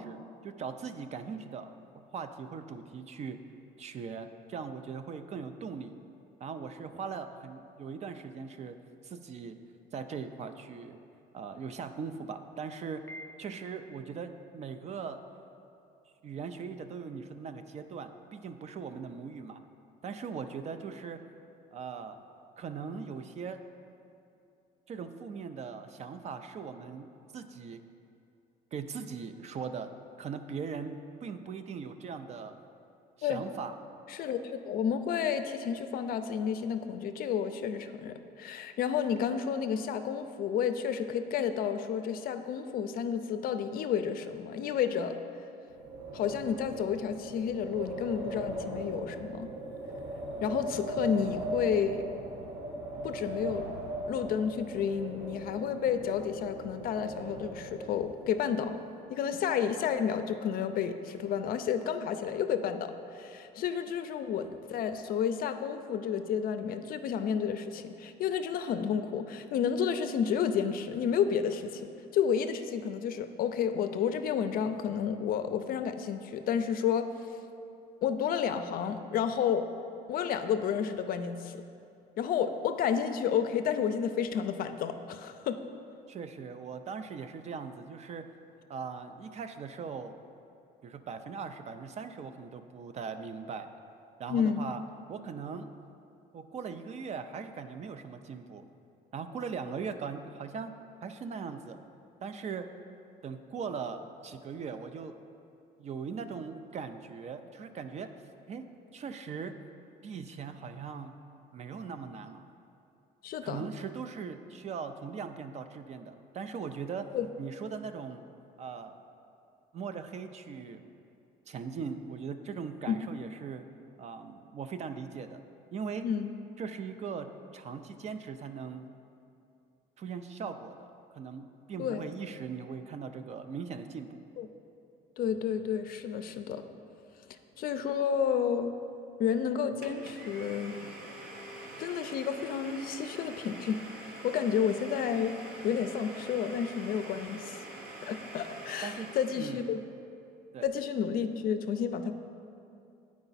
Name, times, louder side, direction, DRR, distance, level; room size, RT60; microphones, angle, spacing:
voice 1, 0.0-3.4 3.8-6.0 6.4-8.8 9.0-9.6 9.9-11.0 11.3-13.0 13.4-15.2 16.2-19.6 20.0-21.2 21.7-22.2 22.6-23.6 24.9-27.8 28.7-29.9 30.2-32.6 33.2-33.8 86.1-88.3 88.7-90.1 90.8-93.7 94.2-94.8 95.1-95.7 96.3-98.6 99.1-100.7 101.0-101.8 102.2-102.7 103.2-105.1 105.8-108.1 108.5-108.7 108.9-109.6 110.0-111.1 111.5-112.4 113.4-117.1 117.4-118.2 118.6-119.0 119.7-120.8 121.5-123.6 124.0-125.4 125.7-126.1 126.6-127.3 127.5-128.9 130.0-130.9 131.1-134.2 148.8-149.8 150.5-150.7, right 6 dB, 40° right, 9 dB, 0.4 m, -40 dB
Piano, 13.1-14.1, left 1 dB, 15° left, 0.7 m, -48 dB
voice 2, 34.1-45.2 46.1-49.5 50.4-52.0 53.0-53.7 54.1-58.8 59.1-71.8 72.1-77.1 78.0-79.7 80.1-81.6 82.2-85.6 94.3-94.6 113.2-113.6 117.1-117.3 122.9-123.0 126.0-126.3 131.8-132.0 134.4-134.5 135.2-136.6 137.6-138.7 139.2-140.9 141.8-143.8 144.2-145.3 145.6-147.6 148.0-149.8 150.6-152.1, left 7 dB, 60° left, 9 dB, 0.4 m, -31 dB
Wind, 45.7-58.3, right 1 dB, 90° right, 1.2 m, -39 dB
Domestic sounds home sounds, 139.8-149.8, right 1 dB, 60° right, 1.0 m, -45 dB
8.9 x 4.8 x 4.0 m, 2.6 s
cardioid pair, 110°, 17 cm